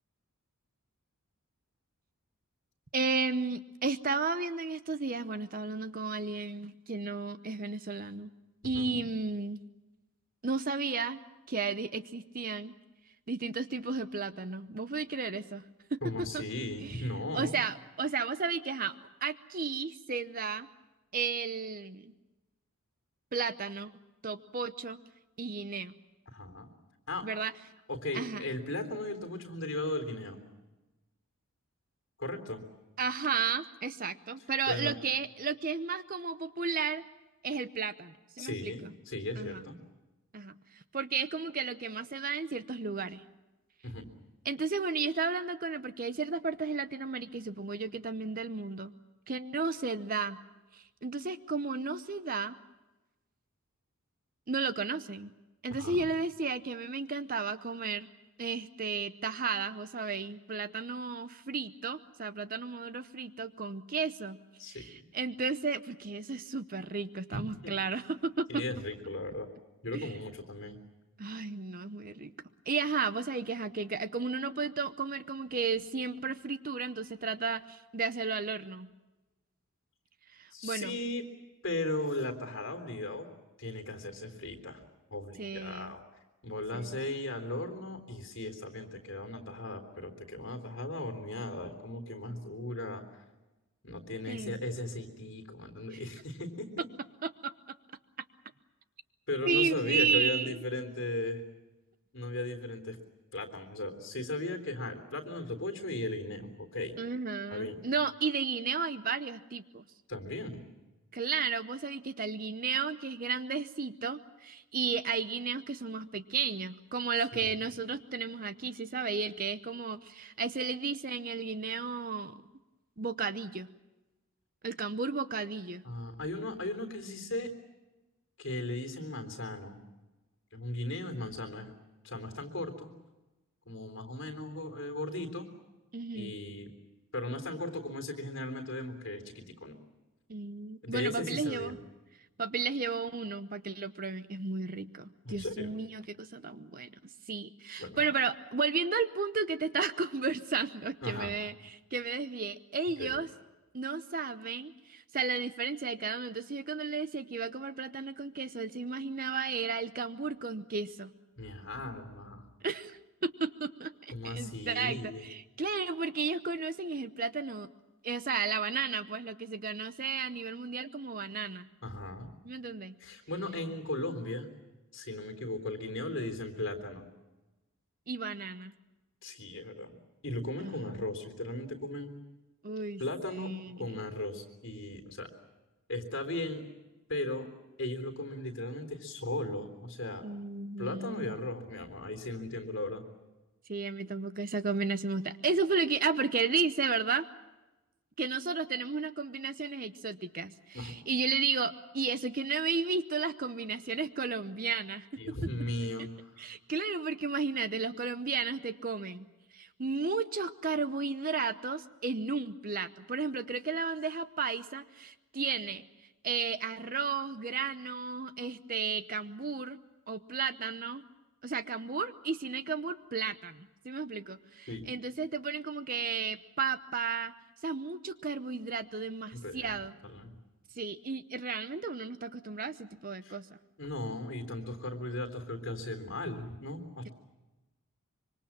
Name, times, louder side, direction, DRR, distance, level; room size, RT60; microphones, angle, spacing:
voice 1, 2.9-8.3 8.6-9.6 10.4-11.2 11.5-12.7 13.3-15.6 15.9-16.4 16.8-17.1 17.3-18.9 19.2-20.7 21.1-22.1 23.3-23.9 24.2-25.0 25.4-25.9 27.2-27.5 28.1-28.5 33.0-37.0 37.4-38.9 39.4-39.6 40.3-40.5 40.9-43.2 44.4-48.9 49.3-50.4 50.7-52.6 54.5-55.3 55.6-58.1 58.4-64.4 64.7-68.6 69.9-70.1 71.2-72.3 72.7-78.9 80.3-81.0 85.4-86.0 86.7-87.0 94.3-94.6 95.9-96.0 97.2-97.5 99.4-100.5 107.0-109.8 111.1-122.4 123.0-123.7 124.6-125.8 135.9-136.3 140.3-141.8 142.4-146.9 147.3-153.3 153.7-161.1 162.6-167.7 168.0-171.7 172.4-173.0 178.1-178.7 180.6-181.1 182.6-183.0 183.3-184.0 190.2-191.4 193.7-197.2 198.2-205.2 206.4-209.3 209.5-215.8 216.2-219.8 220.1-221.0 221.4-227.3 227.6-229.9 230.8-233.5, right 5 dB, 40° right, 14 dB, 0.8 m, -33 dB
voice 2, 8.7-9.0 16.0-17.6 26.3-26.7 27.1-27.3 27.9-30.4 32.2-32.6 34.7-34.9 38.4-39.8 43.8-44.1 55.8-56.1 64.6-65.1 67.3-67.7 68.5-69.5 69.8-70.8 80.5-81.3 81.6-83.3 83.6-84.8 85.1-86.0 86.4-93.0 93.8-96.8 99.3-101.5 102.1-103.0 103.3-107.0 107.5-107.8 110.1-110.6 117.3-117.6 125.8-127.5 128.4-129.8 130.5-131.7 132.0-132.9 133.7-135.5 136.1-136.7 137.1-139.8 140.8-141.8 145.2-145.7 147.8-148.0 151.0-151.3 153.0-153.2 161.4-162.4 164.1-165.2 171.8-172.3 173.0-174.5 174.9-177.0 179.2-180.0 180.2-182.1 183.0-183.5 183.8-185.3 185.9-186.6 187.1-187.5 187.8-190.2 190.8-193.0 200.7-200.9 205.2-206.1 224.7-224.9 229.3-229.8 230.0-230.3 233.2-233.4 233.8-237.1, left 2 dB, 60° left, 6 dB, 3.6 m, -37 dB
25.5 x 24.5 x 7.3 m, 1.1 s
head